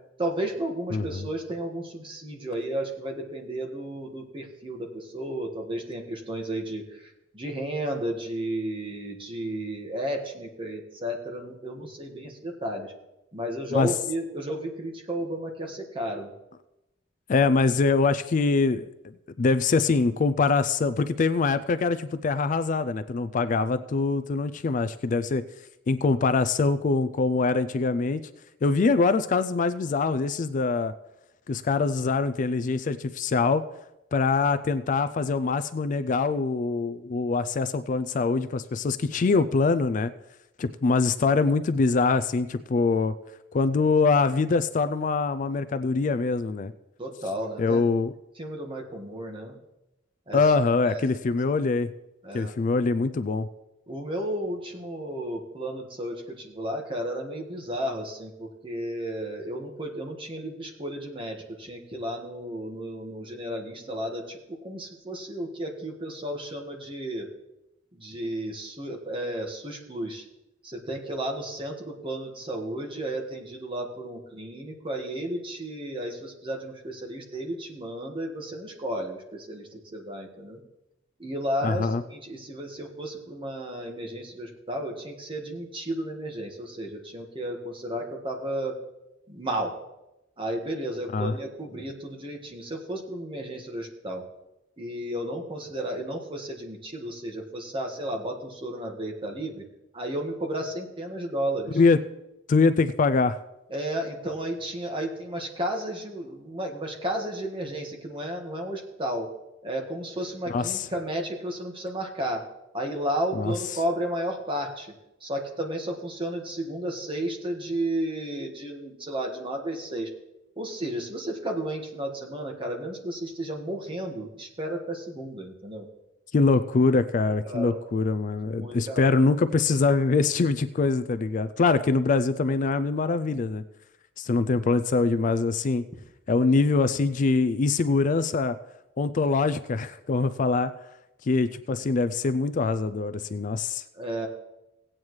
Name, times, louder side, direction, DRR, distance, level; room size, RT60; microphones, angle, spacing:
voice 1, 0.2-12.9 13.3-16.3 47.0-47.8 48.4-49.6 50.3-50.4 50.8-51.0 52.2-52.5 53.9-64.4 64.6-67.3 67.9-70.2 70.6-80.6 81.2-88.7 89.3-89.7 90.4-94.2 94.8-99.6 99.9-101.8 103.7-109.3 109.6-112.4 112.7-114.9 115.2-120.1 120.6-125.9 127.4-127.8 128.4-129.2 143.9-144.3, right 1 dB, 25° right, 1 dB, 1.6 m, -33 dB
voice 2, 0.9-1.3 13.7-13.9 17.3-18.9 19.4-25.4 25.9-28.3 28.6-30.9 31.5-33.6 34.1-40.1 40.6-43.1 43.5-46.7 47.6-48.1 50.3-51.9 52.3-53.5 81.6-82.0 91.1-91.4 101.7-102.0 102.5-103.4 110.5-110.9 113.4-113.5 126.3-133.6 134.2-135.8 136.3-138.6 139.0-140.7 141.2-143.8, left 4 dB, 40° left, 13 dB, 0.4 m, -24 dB
17.0 x 8.8 x 3.2 m, 0.94 s
head